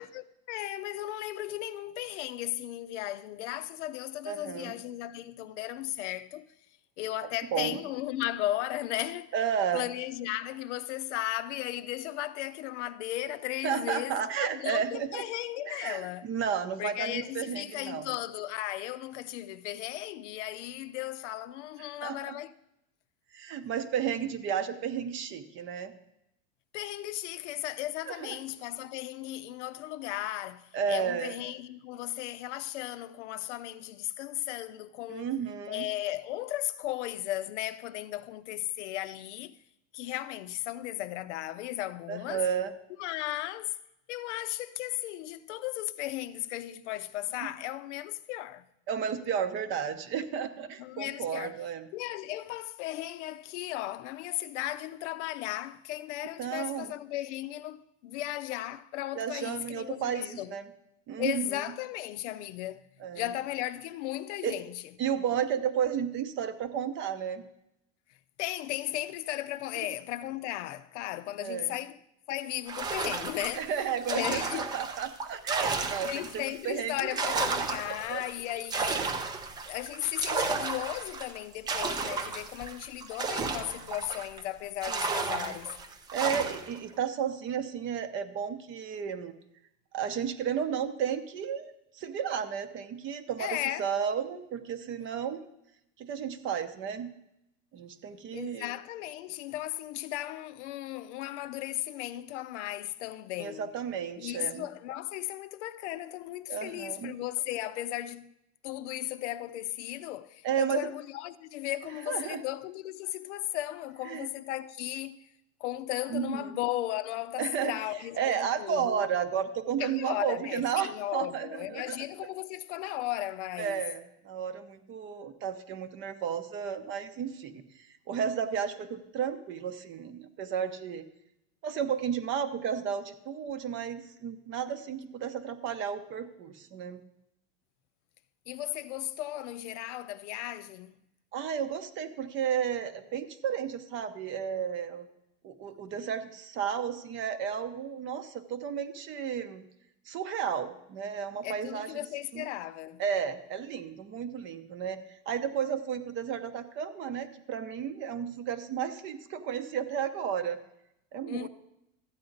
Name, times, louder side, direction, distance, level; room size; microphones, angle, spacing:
voice 1, 0.0-6.5 7.0-9.3 9.7-16.3 16.8-22.5 26.7-35.3 35.7-39.5 39.9-42.4 43.0-43.8 44.1-48.7 50.8-51.6 51.9-60.5 61.2-62.9 63.1-64.9 68.4-72.0 72.3-73.7 74.1-74.7 76.0-79.2 79.7-85.8 93.4-93.9 98.3-103.7 104.2-108.3 108.6-115.2 115.6-119.0 119.8-123.8 138.5-141.0 151.4-153.0 161.3-161.5, left 14 dB, 65° left, 0.6 m, -36 dB
voice 2, 4.3-4.7 7.5-7.8 9.3-9.9 13.6-15.2 15.7-18.1 22.0-22.4 23.3-25.9 28.1-28.4 30.7-31.4 35.1-35.8 42.1-42.7 47.4-47.5 48.9-51.9 56.4-56.9 59.2-60.7 61.1-61.6 63.0-63.3 64.4-64.5 65.0-67.4 71.4-71.7 73.6-77.2 77.5-77.7 78.1-78.2 84.9-85.5 86.1-89.3 89.9-95.4 96.0-97.1 97.7-98.7 103.4-104.7 106.5-107.1 110.4-110.8 112.1-112.4 114.0-114.3 116.1-116.6 117.4-117.7 118.2-122.0 123.6-131.1 131.6-137.0 141.3-145.1 145.4-149.6 150.1-152.1 152.3-152.4 153.0-155.0 155.3-160.6 161.1-161.5, right 8 dB, 30° right, 0.8 m, -33 dB
sound 1, 72.7-76.5 76.9-84.4 84.8-86.8, right 4 dB, 10° right, 0.4 m, -33 dB
13.0 x 8.4 x 3.9 m
supercardioid pair, 145°, 39 cm